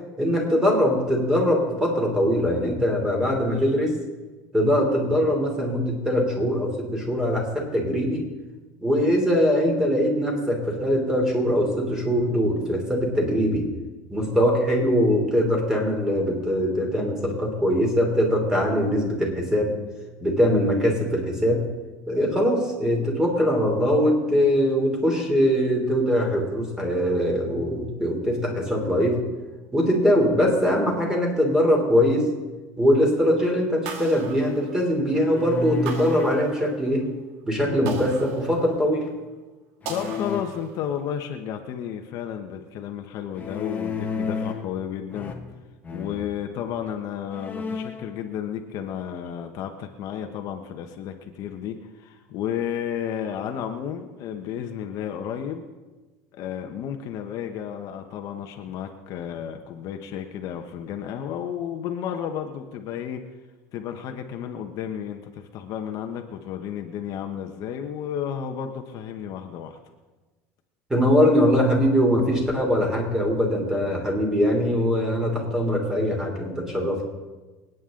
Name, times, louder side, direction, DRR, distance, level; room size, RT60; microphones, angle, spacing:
voice 1, 0.2-3.9 4.5-8.2 8.8-13.7 14.1-19.7 20.2-21.6 22.1-29.2 29.7-32.3 32.8-37.0 37.4-39.1 70.9-77.0, equal, 10° right, 0 dB, 3.3 m, -22 dB
sound 1, 33.9-35.2 35.9-37.0 37.9-39.1 39.9-41.0, right 5 dB, 80° right, 1.9 m, -39 dB
sound 2, 35.1-36.4 37.6-38.3 39.8-40.4 43.3-44.7 45.1-45.6 45.8-46.3 46.9-47.0 47.3-48.1, left 4 dB, 20° left, 1.5 m, -32 dB
voice 2, 39.9-45.3 45.9-55.7 56.3-63.2 63.7-69.8, left 9 dB, 55° left, 5 dB, 1.2 m, -32 dB
26.0 x 9.4 x 3.8 m, 1.3 s
supercardioid pair, 135°, 8 cm